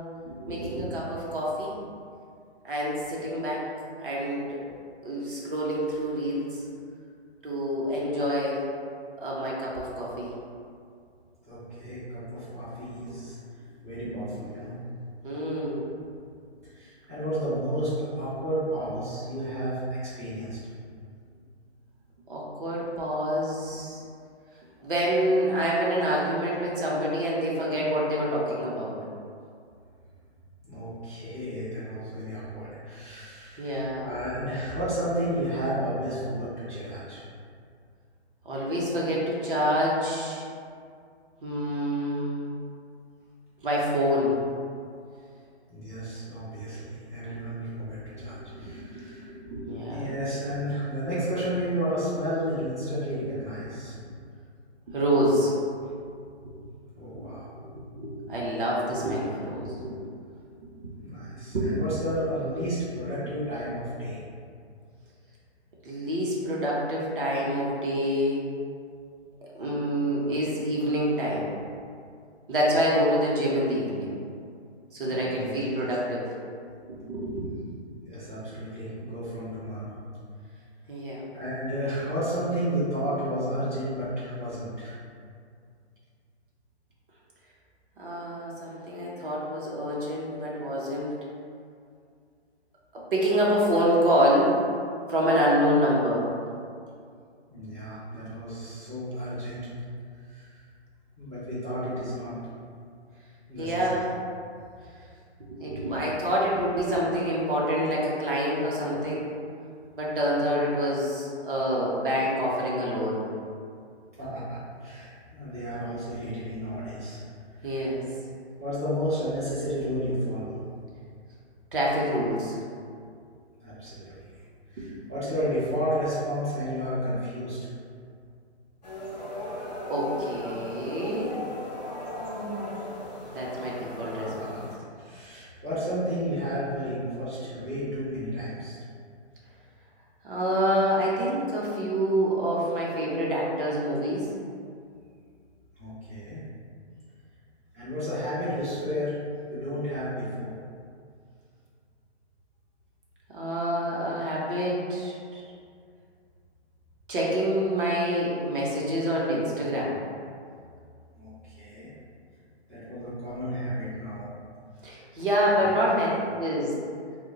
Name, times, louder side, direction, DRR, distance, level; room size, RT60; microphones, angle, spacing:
voice 1, 0.3-1.7 2.6-3.6 4.0-4.6 5.0-6.6 7.4-8.6 9.2-10.3 13.1-13.2 14.0-14.2 15.2-15.8 22.3-24.0 24.8-28.9 33.6-34.1 38.4-40.4 41.4-42.5 43.6-44.4 47.2-47.3 48.2-48.7 49.2-50.1 54.9-55.5 56.4-56.5 57.1-57.3 57.6-57.7 58.0-60.0 60.8-60.9 61.5-61.7 65.8-68.4 69.5-71.5 72.5-74.1 74.9-76.3 76.9-77.5 80.9-81.2 88.0-91.1 92.9-94.6 95.1-96.3 103.6-104.1 105.5-109.2 110.0-113.2 117.6-118.0 121.7-122.6 124.8-124.9 129.9-131.3 133.3-134.5 140.2-144.3 153.3-155.4 157.1-160.0 164.8-166.1 166.4-166.7, equal, 50° right, -5 dB, 0.7 m, -27 dB
voice 2, 11.4-13.4 13.8-14.7 16.7-20.6 30.6-37.2 45.7-49.3 49.9-53.9 56.9-57.5 61.0-64.2 75.0-75.6 78.0-79.9 81.3-84.9 97.5-99.6 100.3-100.5 101.2-102.3 103.5-104.1 114.2-117.2 117.6-117.7 118.6-120.6 123.6-124.1 124.7-127.7 134.2-134.6 135.0-138.8 145.8-146.4 147.7-149.1 149.5-150.6 161.1-161.3 161.6-161.9 162.7-164.3 165.6-165.7, equal, 15° right, -13 dB, 0.5 m, -32 dB
sound 1, 128.8-134.8, left 1 dB, 40° left, 0.4 m, -37 dB
2.2 x 2.1 x 3.7 m, 2.2 s
hypercardioid pair, 160°, 34 cm